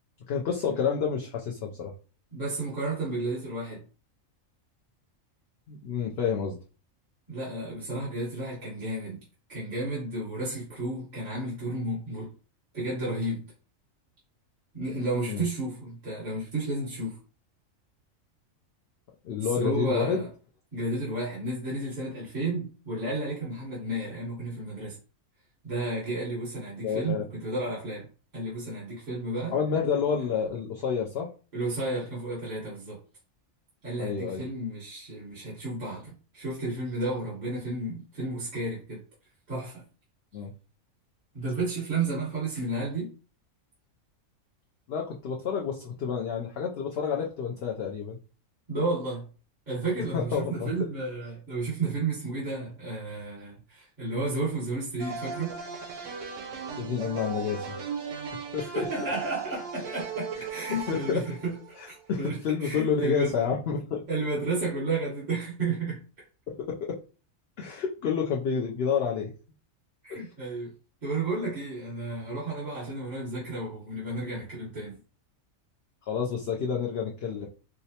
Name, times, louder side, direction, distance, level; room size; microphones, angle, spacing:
voice 1, 0.3-1.9 5.7-6.6 15.3-15.5 19.2-20.2 26.8-27.2 29.5-31.3 34.0-34.4 40.3-40.5 44.9-48.2 50.1-50.7 56.8-57.8 58.3-58.8 60.9-61.3 61.8-64.0 66.5-67.0 67.6-69.3 70.1-70.2 76.1-77.5, left 6 dB, 65° left, 0.6 m, -29 dB
voice 2, 2.3-3.8 7.3-9.2 9.5-12.3 12.7-13.4 14.7-17.2 19.6-20.3 20.7-25.0 25.6-28.1 28.3-29.5 31.5-33.0 33.8-39.0 39.5-39.8 41.3-43.1 48.7-49.3 49.7-55.5 58.7-61.5 61.9-63.3 64.1-66.0 70.0-70.7 71.0-74.9, right 2 dB, 35° right, 1.4 m, -32 dB
sound 1, 55.0-62.0, right 5 dB, 70° right, 1.0 m, -37 dB
4.7 x 2.1 x 2.8 m
omnidirectional pair, 1.4 m